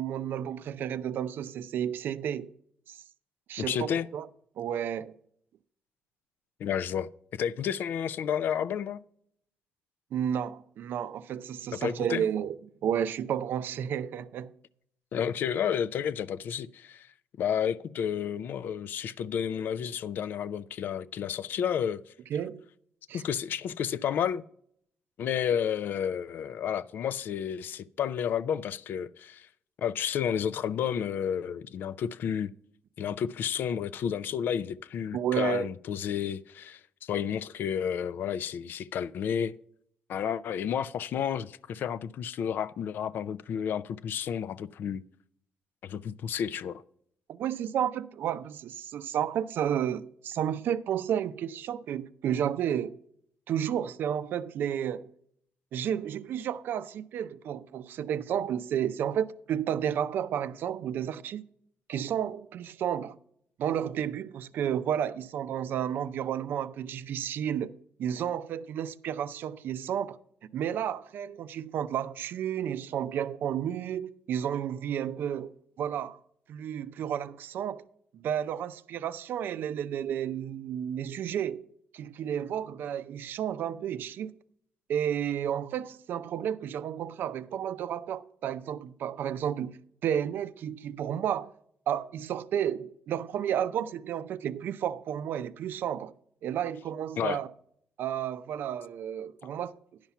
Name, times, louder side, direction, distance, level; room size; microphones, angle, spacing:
voice 1, 0.0-2.5 2.9-3.0 3.5-4.3 4.6-5.1 10.1-12.6 12.8-14.5 22.3-22.6 23.1-23.2 35.1-35.7 47.3-52.9 53.5-55.1 55.7-61.4 61.9-63.2 63.6-67.7 68.0-70.2 70.5-76.2 76.5-77.8 78.1-81.6 81.9-84.3 84.9-91.5 91.9-96.1 96.4-97.5 98.0-99.7, right 9 dB, 75° right, 0.5 m, -32 dB
voice 2, 3.6-4.1 6.6-9.0 11.7-12.2 15.1-17.1 17.4-22.0 23.1-24.4 25.2-29.5 29.8-32.5 33.0-39.5 40.1-45.0 45.8-46.8 97.2-97.4, left 8 dB, 70° left, 0.4 m, -31 dB
10.5 x 5.7 x 5.9 m
cardioid pair, 135°, 4 cm